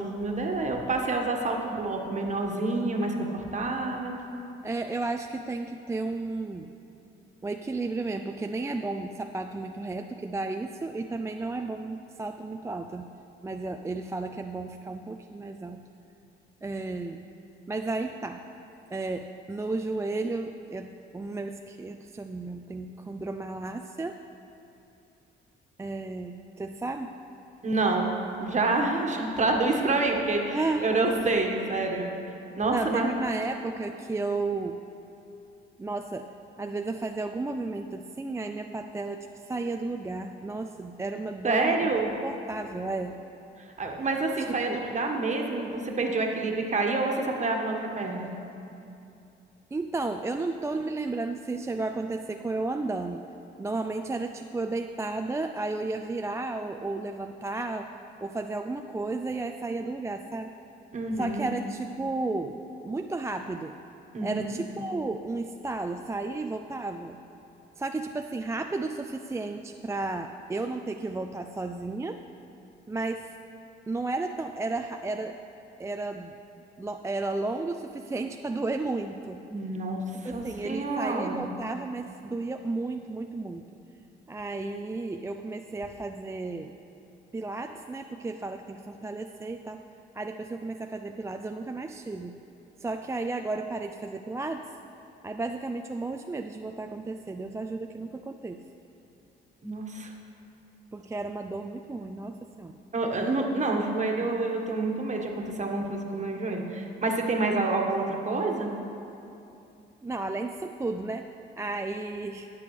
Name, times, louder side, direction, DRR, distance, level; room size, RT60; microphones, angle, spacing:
voice 1, 0.0-4.2 27.6-28.1 28.4-32.1 32.6-33.1 41.4-42.1 43.6-48.3 60.9-61.5 64.1-64.6 79.5-81.5 99.6-100.1 102.9-108.7, right 3 dB, 35° right, 1 dB, 1.4 m, -28 dB
voice 2, 4.6-6.7 7.4-13.1 13.4-15.8 16.6-17.3 17.7-18.4 18.9-24.2 25.8-27.1 30.5-31.0 32.7-34.8 35.8-36.3 36.6-41.9 42.2-43.2 44.5-44.8 49.7-53.2 53.6-57.9 58.2-60.5 61.2-63.8 64.2-67.2 67.8-72.2 72.9-73.3 73.9-75.3 75.8-76.3 76.8-79.4 80.2-83.8 84.3-86.8 87.3-89.8 90.1-92.4 92.8-94.7 95.2-98.6 100.9-102.8 110.0-111.3 111.6-112.5, right 3 dB, 15° right, 5 dB, 0.3 m, -33 dB
18.5 x 6.9 x 3.3 m, 2.8 s
cardioid pair, 90°, 20 cm